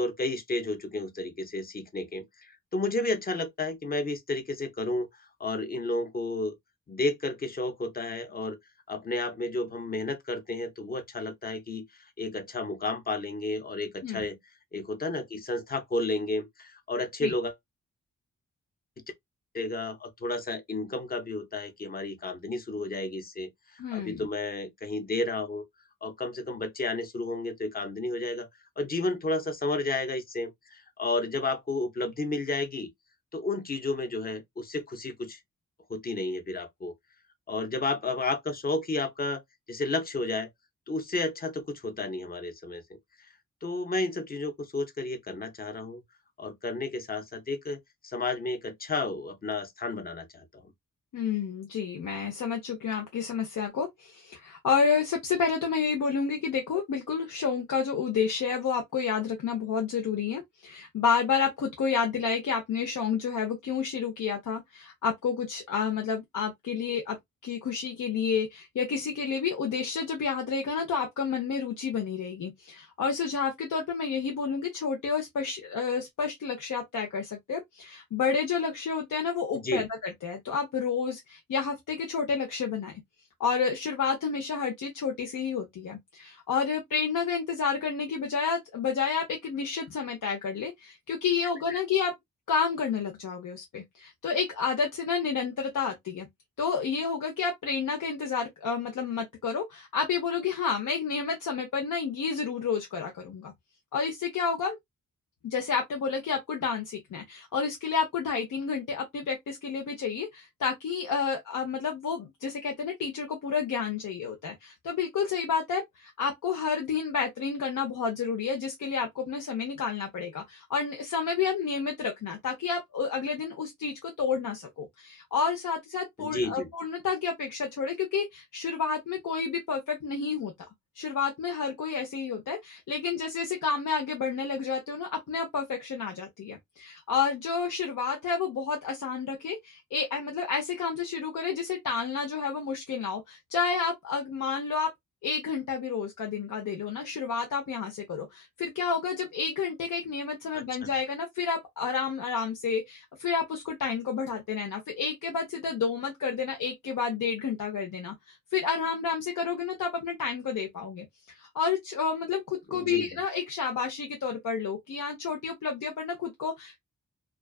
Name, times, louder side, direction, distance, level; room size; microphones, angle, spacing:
voice 1, 0.0-6.5 6.9-8.6 8.9-14.4 14.7-17.5 19.5-25.6 26.0-28.5 28.8-32.9 33.3-35.4 35.9-36.9 37.5-39.4 39.7-40.5 40.9-43.0 43.6-46.0 46.4-50.7 79.5-79.9 91.7-91.8 126.2-126.7 150.5-150.9 162.7-163.1, left 2 dB, 30° left, 0.6 m, -32 dB
voice 2, 23.8-24.3 51.1-67.2 67.4-82.9 83.4-92.1 92.5-96.3 96.6-103.5 103.9-104.8 105.4-130.5 131.0-144.9 145.2-166.8, left 6 dB, 75° left, 0.6 m, -30 dB
2.4 x 2.3 x 2.2 m
cardioid pair, 70°, 32 cm